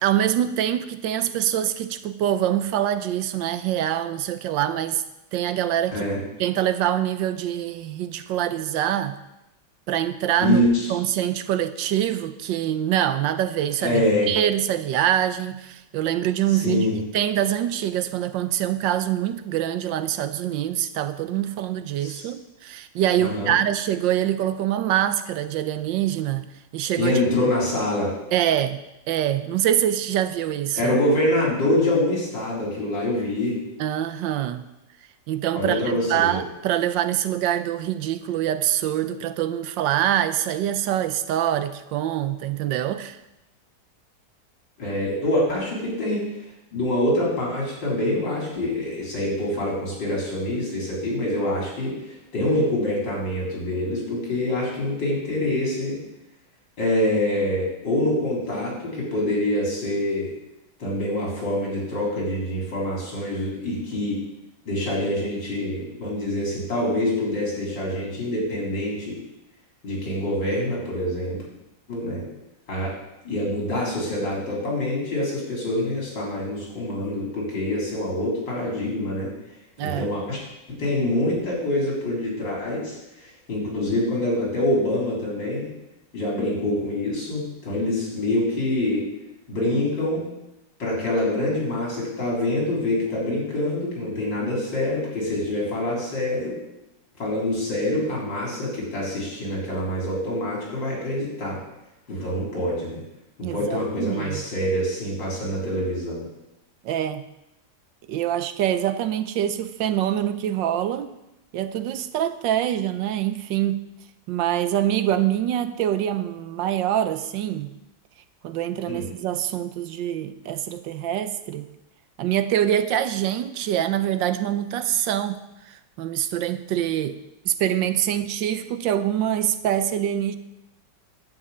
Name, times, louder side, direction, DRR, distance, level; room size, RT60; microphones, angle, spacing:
voice 1, 0.0-5.0 5.3-6.1 6.4-9.2 9.9-10.6 10.9-16.9 17.1-27.2 28.3-28.8 29.1-30.9 33.8-34.6 35.3-43.2 79.8-80.1 103.4-104.4 106.8-107.3 108.1-111.1 111.5-113.9 114.3-117.7 118.4-121.7 122.2-125.4 125.7-130.4, right 11 dB, 85° right, 12 dB, 1.4 m, -25 dB
voice 2, 5.9-6.2 10.4-10.9 13.8-14.3 16.5-16.9 22.0-22.2 23.2-23.5 27.0-28.1 30.8-33.6 35.5-36.4 44.8-46.2 46.7-56.0 56.8-60.3 60.8-64.2 64.7-69.2 69.8-71.4 71.9-72.3 72.7-72.9 73.2-79.3 79.8-80.4 80.7-83.0 83.5-85.7 86.1-89.0 89.5-90.3 90.8-96.6 97.2-101.6 102.1-103.0 103.4-106.2 118.9-119.1, left 1 dB, 80° left, -4 dB, 4.5 m, -25 dB
10.5 x 5.1 x 8.4 m, 0.91 s
omnidirectional pair, 2.0 m